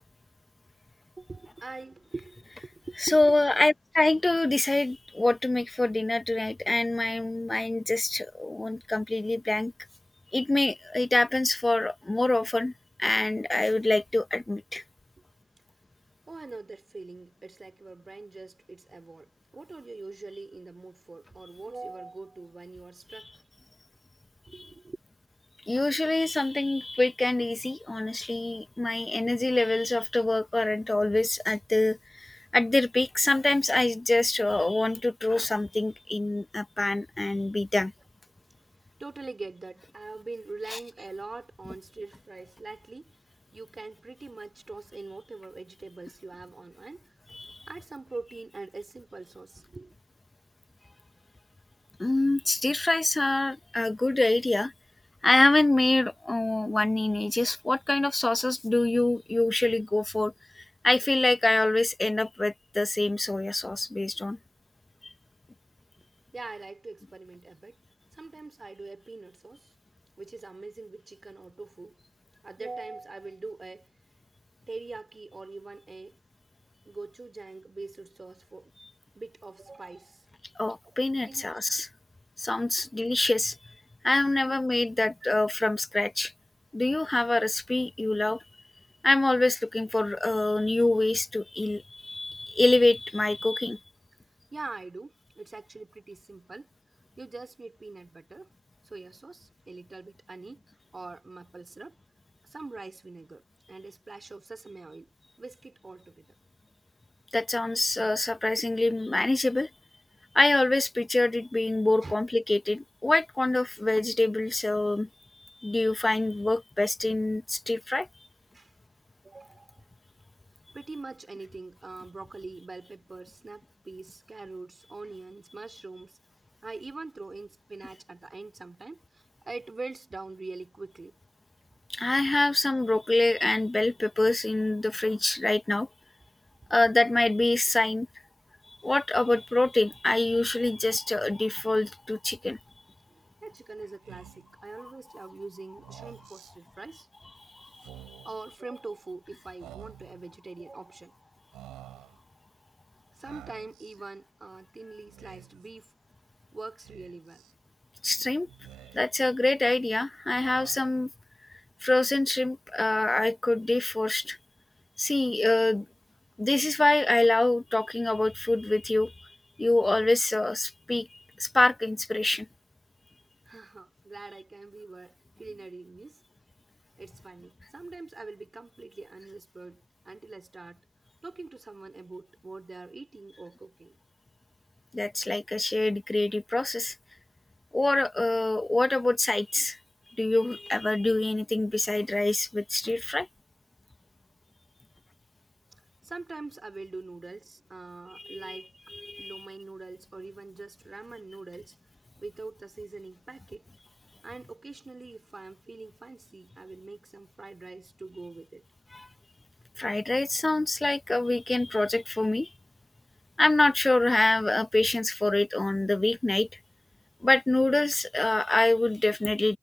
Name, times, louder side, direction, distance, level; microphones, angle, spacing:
voice 1, 1.2-3.5 16.3-23.4 24.5-25.0 39.0-43.2 43.5-47.1 47.7-49.9 66.3-67.8 68.1-69.7 70.2-72.0 72.4-73.9 74.7-76.2 76.8-78.7 79.1-80.3 80.8-81.0 81.2-81.5 84.3-84.6 85.2-85.3 88.0-88.1 94.5-96.7 97.2-98.5 98.8-100.6 100.9-102.0 102.4-103.4 103.7-105.1 105.4-106.3 112.0-112.2 118.5-118.7 119.2-119.8 120.7-126.2 126.6-131.1 132.2-132.4 143.1-147.1 148.2-151.1 153.1-155.9 156.5-157.4 173.4-176.2 177.0-180.8 181.2-184.0 196.0-198.8 199.2-201.8 202.2-203.7 204.2-208.6 210.1-210.2, right 3 dB, 30° right, 4.9 m, -43 dB
voice 2, 3.0-9.7 10.3-12.7 13.0-14.8 23.1-23.2 25.7-37.9 40.7-40.8 47.3-47.6 52.0-54.7 55.2-64.4 65.0-65.1 80.6-81.9 82.4-83.7 84.0-86.3 86.7-88.4 89.0-93.8 107.3-109.7 110.3-115.1 115.6-118.1 131.9-135.9 136.7-138.1 138.7-142.6 147.5-147.7 158.0-158.5 158.9-161.1 161.8-164.4 165.0-165.9 166.4-169.3 169.6-172.5 184.9-186.9 187.7-189.8 190.2-193.3 198.2-198.6 198.9-199.4 208.9-209.1 209.8-212.5 213.4-216.5 217.2-219.6, left 2 dB, 20° left, 0.9 m, -25 dB
Speech, 144.0-144.6 145.7-146.5 147.7-148.4 149.6-150.3 151.5-152.2 153.2-154.0 155.0-155.7 156.8-157.5 158.4-159.3 160.4-161.1, right 13 dB, 90° right, 3.9 m, -49 dB
supercardioid pair, 55°, 0 cm